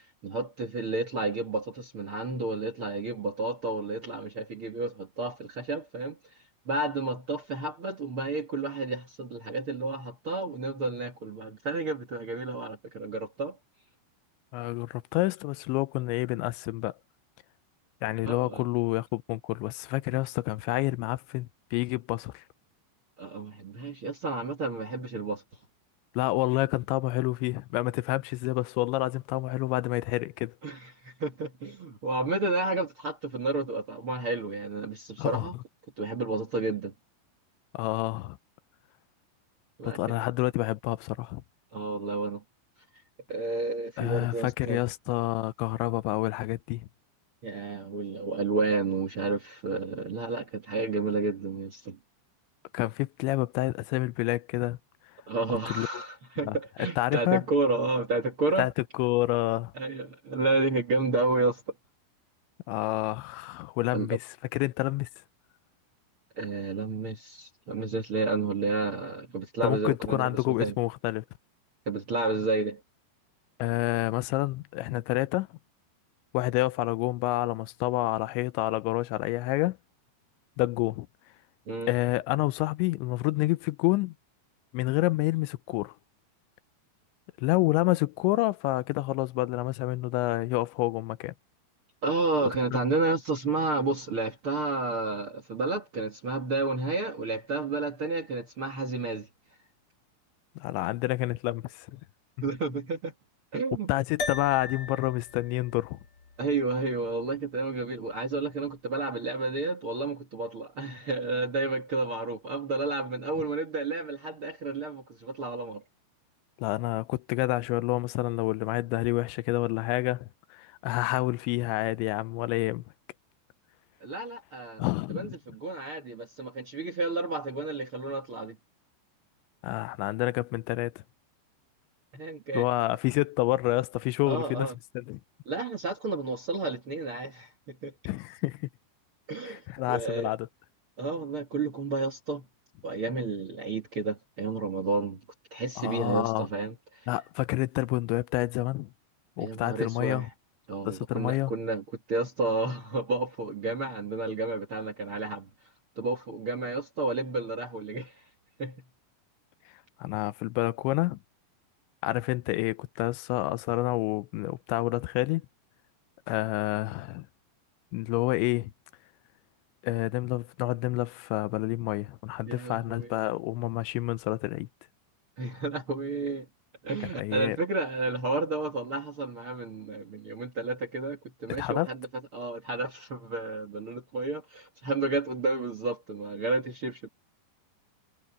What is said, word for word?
نحط في اللي يطلع يجيب بطاطس من عنده، واللي يطلع يجيب بطاطا، واللي يطلع مش عارف يجيب ايه، وتحطها في الخشب، فاهم؟ بعد ما تطفي حبة تقوم بقى ايه، كل واحد يحصد الحاجات اللي هو حطها، ونفضل ناكل بقى. بتاعتي دي كانت بتبقى جميلة أوي على فكرة، جربتها؟ آه، جربتها يا اسطى، بس اللي هو كنا ايه بنقسم بقى، يعني اللي هو اه. كله ياخد من كله. بس فاكر يا اسطى كان في عيل معفن بيجي ببصل. اه ما بحبهاش اصلا عامة، ما بحبش البصل. لا والله كان طعمه حلو فيها بقى، ما تفهمش ازاي، بس والله العظيم طعمه حلو بعد ما يتحرق كده. وعامة أي حاجة بتتحط في النار بتبقى طعمها حلو يعني. أنا بس بصراحة اه. كنت بحب البساطة جدا. اه. بط- انا لكن لحد دلوقتي بحبها بصراحة. اه والله وأنا. آه في آه، برضه يا فاكر اسطى. يا اسطى كهربا بقى والحاجات دي. يا وال- وألوان ومش عارف، آه لا لا كانت حاجة جميلة جدا يا اسطى. كان في لعبة بتاعت اسامي البلاد كده، اه. كنت اللي هو آه، انت بتاعت عارفها. الكورة، اه بتاعت الكورة. بتاعت الكورة. أيوة لا دي كانت جامدة أوي يا اسطى. اه. أم- ولمس، فاكر انت لمس؟ آه لمس لمس ديت اللي هي أنهو اللي هي كانت ده بتتلعب ازاي؟ ممكن ممكن تكون أعرف اسم عندكم تاني. اسم مختلف. كانت بتتلعب ازاي دي؟ آه، مثلا احنا تلاتة، واحد هيقف على جون بقى، على مصطبة، على حيطة، على جراج، على أي حاجة، ده الجون. مم. آه، أنا وصاحبي المفروض نجيب في الجون من غير ما يلمس الكورة. لو لمس الكورة فكده خلاص بقى، اللي لمسها منه ده يقف هو جون مكانه. اه كانت وكان عندنا يا اسطى اسمها، بص لعبتها في بلد كانت اسمها بداية ونهاية، ولعبتها في بلد تانية كانت اسمها حازي مازي. على عندنا كانت لمس. وبتاع ستة بقى قاعدين بره مستنيين دورهم. ايوه ايوه والله كانت ايام جميل. عايز اقول لك انا كنت بلعب اللعبه ديت والله ما كنت بطلع. دايما كده معروف افضل العب من اول ما نبدا اللعب لحد اخر اللعب، ما كنتش بطلع ولا مره. لا أنا كنت جدع شوية، اللي هو مثلا لو اللي معايا الدهلي وحشة كده ولا حاجة، هحاول فيها عادي يا عم ولا يهمك. لا لا انا كنت بنزل في الجون عادي، بس ما كانش بيجي فيها الاربع تجوان اللي يخلوني اطلع دي. آه، احنا عندنا كانت من تلاتة. ايا اللي كان. هو في ستة بره يا اسطى، في شغل، في اه ناس اه. مستني. لا احنا ساعات كنا بنوصلها الاثنين عادي. على حسب و... العدد. اه والله كلكم بقى يا اسطى. وايام العيد كده، ايام رمضان كنت تحس بيها يا اسطى، اه. فاهم؟ لا فاكر انت البندقية بتاعت زمان يا وبتاعت نهار اسود. المية، اه والله قصة كنا المية. كنا كنت يا اسطى بقف فوق الجامع، عندنا الجامع بتاعنا كان عليه حب. كنت بقف فوق الجامع يا اسطى والب اللي رايح واللي جاي. انا في البلكونة، عارف انت ايه، كنت لسه اصلا انا وابن- وبتاع ولاد خالي، آه، اللي هو ايه، آه نملى في- نقعد نملى في بلالين مية يا ونحدفها على الناس لهوي. بقى وهم ماشيين من صلاة العيد. يا لهوي. كانت انا ايام. الفكره أنا الحوار دوت والله حصل معايا من من يومين ثلاثه كده. كنت ماشي وحد اتحدفت. فتح اه اتحدف ببالونه ميه. بس الحمد لله جت قدامي بالظبط ما غرقت الشبشب.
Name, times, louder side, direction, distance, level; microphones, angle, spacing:
voice 1, 0.2-6.2 6.7-13.6 18.2-18.6 23.2-25.4 30.6-35.5 36.0-36.9 39.8-40.0 41.7-42.4 43.3-44.8 47.4-52.0 55.3-58.7 59.7-61.6 63.9-64.2 66.4-70.7 71.9-72.8 81.7-81.9 92.0-99.3 102.4-103.1 103.5-103.9 106.4-115.8 124.0-124.9 125.1-128.6 132.1-132.7 134.3-134.7 135.5-137.9 139.3-140.3 141.0-142.5 142.8-145.2 145.5-147.1 149.4-150.3 150.7-155.5 156.0-158.1 158.6-158.8 172.5-173.1 175.4-176.5 176.8-182.1 182.3-187.1, right 3 dB, 45° right, 1.9 m, -31 dB
voice 2, 14.5-16.9 18.0-22.4 26.1-30.5 35.2-35.5 37.7-38.4 39.8-41.4 44.0-46.9 52.7-54.8 55.7-55.9 56.4-56.6 57.0-57.4 58.6-58.7 59.0-59.7 62.7-64.2 64.5-65.1 69.6-71.2 73.6-75.5 76.3-79.8 80.6-81.1 81.9-84.1 84.7-85.9 87.4-91.3 92.7-92.8 100.6-102.0 103.9-106.0 116.6-122.8 124.8-125.3 129.6-130.9 132.5-134.7 135.0-135.2 138.1-138.6 139.5-140.5 145.8-146.5 147.1-148.9 149.4-150.3 150.9-151.5 160.0-161.2 162.0-165.4 166.3-167.3 167.9-168.7 169.8-174.7 177.2-177.6 181.6-181.9, left 19 dB, 85° left, 2.9 m, -28 dB
sound 1, 104.2-108.8, left 3 dB, 35° left, 2.6 m, -41 dB
omnidirectional pair, 5.3 m